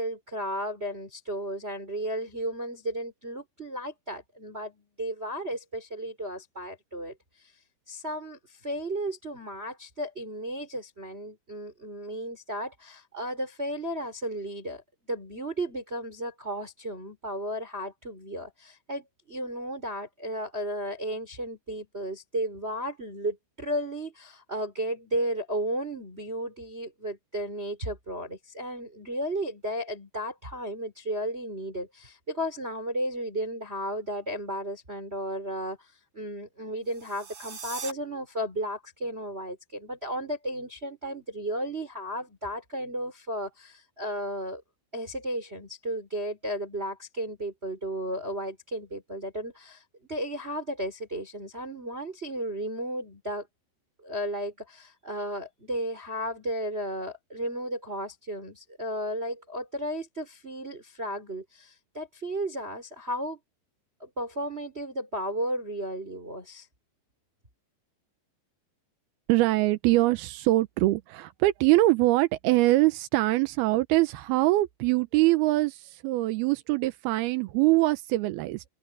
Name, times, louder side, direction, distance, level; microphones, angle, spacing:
voice 1, 0.0-7.1 7.9-14.8 15.1-44.6 44.9-49.8 50.1-53.5 54.0-63.4 64.0-66.7, right 1 dB, 15° right, 4.9 m, -34 dB
sound 1, 36.8-37.9, right 6 dB, 40° right, 4.5 m, -40 dB
voice 2, 69.3-78.6, right 18 dB, 80° right, 2.3 m, -23 dB
omnidirectional pair, 5.4 m